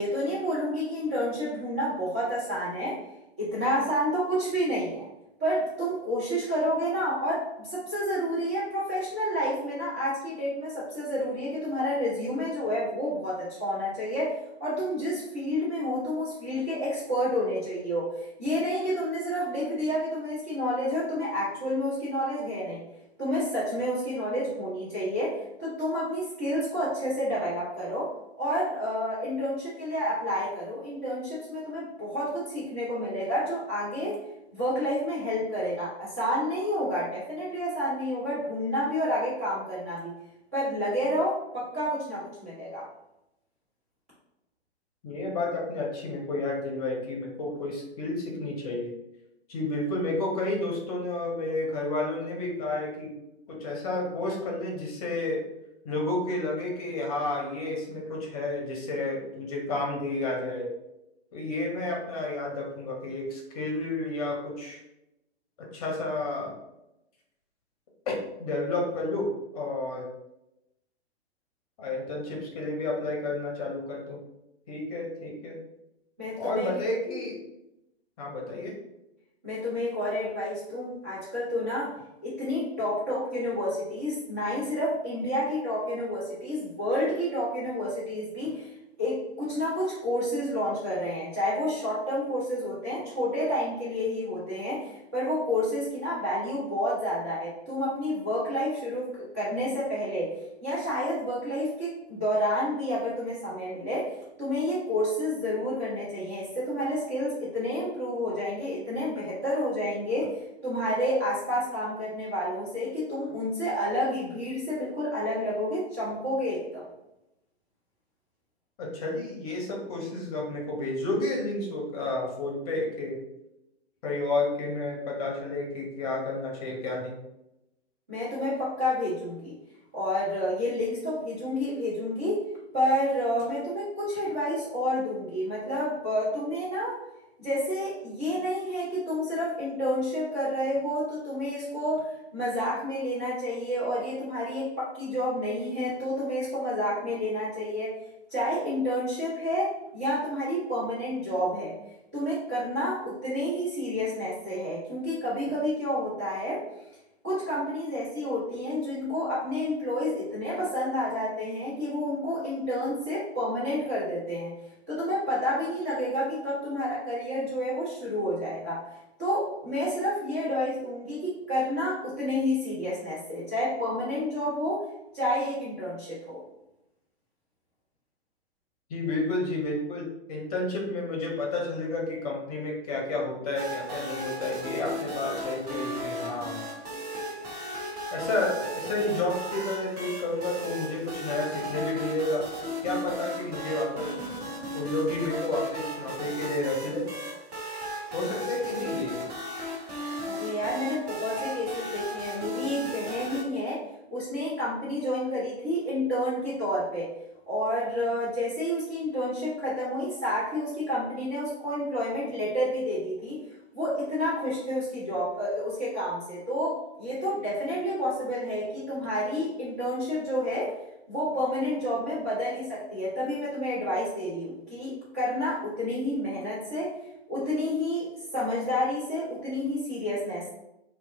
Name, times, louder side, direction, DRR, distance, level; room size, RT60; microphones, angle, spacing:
voice 1, 0.0-3.0 3.4-5.1 5.4-22.8 23.2-28.1 28.4-34.2 34.5-40.1 40.5-42.9 76.2-76.7 79.4-81.9 82.2-88.7 89.0-100.3 100.6-116.8 128.1-129.6 129.9-132.4 132.7-137.0 137.4-147.9 148.3-151.8 152.1-156.6 157.2-164.5 164.9-168.8 169.2-174.8 175.1-176.4 200.3-203.8 204.1-207.1 207.5-213.4 213.7-220.7 221.1-227.0 227.3-230.5, equal, 15° right, -10 dB, 0.3 m, -29 dB
voice 2, 45.0-48.9 49.5-53.1 53.5-55.4 55.8-60.7 61.3-64.8 65.6-66.6 68.1-70.0 71.8-74.2 74.7-75.6 76.4-77.4 78.2-78.7 118.8-123.2 124.0-127.2 178.9-186.6 188.1-192.5 192.8-194.2 194.7-197.1 198.1-199.2, left 2 dB, 35° left, -1 dB, 0.7 m, -31 dB
sound 1, 183.5-203.4, equal, 40° right, 0.7 m, -36 dB
2.8 x 2.2 x 2.2 m, 0.88 s
figure-of-eight pair, 120°, 33 cm